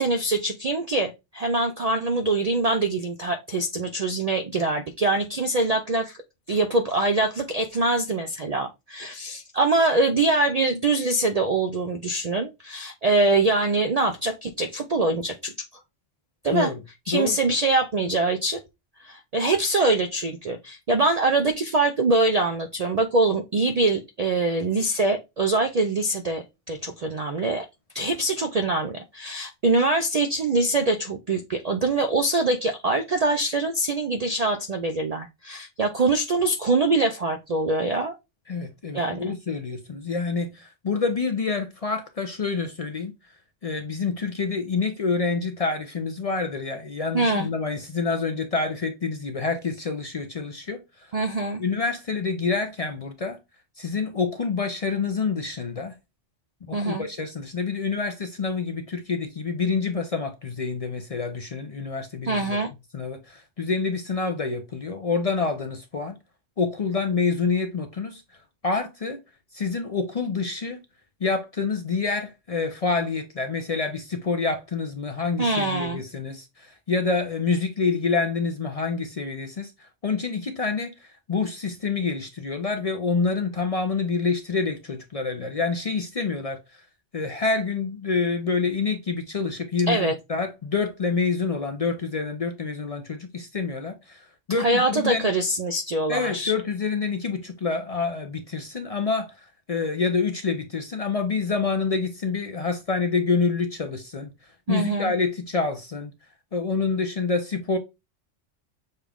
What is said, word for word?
teneffüse çıkayım ki hemen karnımı doyurayım, ben de geleyim testimi çözüme girerdik. Yani kimse lak lak yapıp aylaklık etmezdi mesela. Ama diğer bir düz lisede olduğunu düşünün. Ee, yani ne yapacak? Gidecek futbol oynayacak çocuk. Değil mi? Hmm. Kimse hmm. bir şey yapmayacağı için. E, hepsi öyle çünkü. Ya ben aradaki farkı böyle anlatıyorum. Bak oğlum, iyi bir e, lise, özellikle lisede de çok önemli. Hepsi çok önemli. Üniversite için lise de çok büyük bir adım ve o sıradaki arkadaşların senin gidişatını belirler. Ya konuştuğunuz konu bile farklı oluyor ya. Evet, evet, yani. Doğru söylüyorsunuz. Yani burada bir diğer fark da şöyle söyleyeyim. Ee, bizim Türkiye'de inek öğrenci tarifimiz vardır ya. Yanlış Hı. anlamayın. Sizin az önce tarif ettiğiniz gibi herkes çalışıyor, çalışıyor. Hı hı. Üniversitelere girerken burada sizin okul başarınızın dışında, okul Hı hı. başarısının dışında bir de üniversite sınavı gibi Türkiye'deki gibi birinci basamak düzeyinde mesela düşünün. Üniversite birinci Hı hı. basamak sınavı düzeyinde bir sınav da yapılıyor. Oradan aldığınız puan, okuldan mezuniyet notunuz artı sizin okul dışı yaptığınız diğer e, faaliyetler. Mesela bir spor yaptınız mı? Hangi Hmm. seviyedesiniz? Ya da e, müzikle ilgilendiniz mi? Hangi seviyedesiniz? Onun için iki tane burs sistemi geliştiriyorlar ve onların tamamını birleştirerek çocuklara veriyorlar. Yani şey istemiyorlar. e, Her gün e, böyle inek gibi çalışıp yirmi Evet. saat dörtle mezun olan, dört üzerinden dörtle mezun olan çocuk istemiyorlar. dört Hayatı da üzerinden karışsın evet istiyorlar. dört üzerinden iki buçukla a, bitirsin ama e, ya da üçle bitirsin ama bir zamanında gitsin bir hastanede gönüllü çalışsın, Hı müzik hı. aleti çalsın, e, onun dışında spor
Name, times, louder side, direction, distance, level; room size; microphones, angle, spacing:
voice 1, 0.0-6.2 6.5-15.7 16.4-16.7 17.1-18.6 19.0-27.7 27.9-38.1 38.9-39.3 47.1-47.5 51.1-51.6 56.7-57.1 62.3-62.7 75.4-76.0 89.9-90.1 94.6-96.5 104.7-105.1, right 2 dB, 65° right, 0.3 m, -24 dB
voice 2, 16.5-16.8 17.1-17.4 38.5-43.1 43.6-51.1 51.6-53.4 53.8-55.9 56.7-62.6 62.9-66.1 66.6-68.2 68.6-69.2 69.5-70.8 71.2-86.6 87.1-95.3 96.1-104.3 104.7-106.1 106.5-107.8, left 4 dB, 50° left, 0.4 m, -27 dB
6.6 x 2.4 x 3.4 m
omnidirectional pair, 1.2 m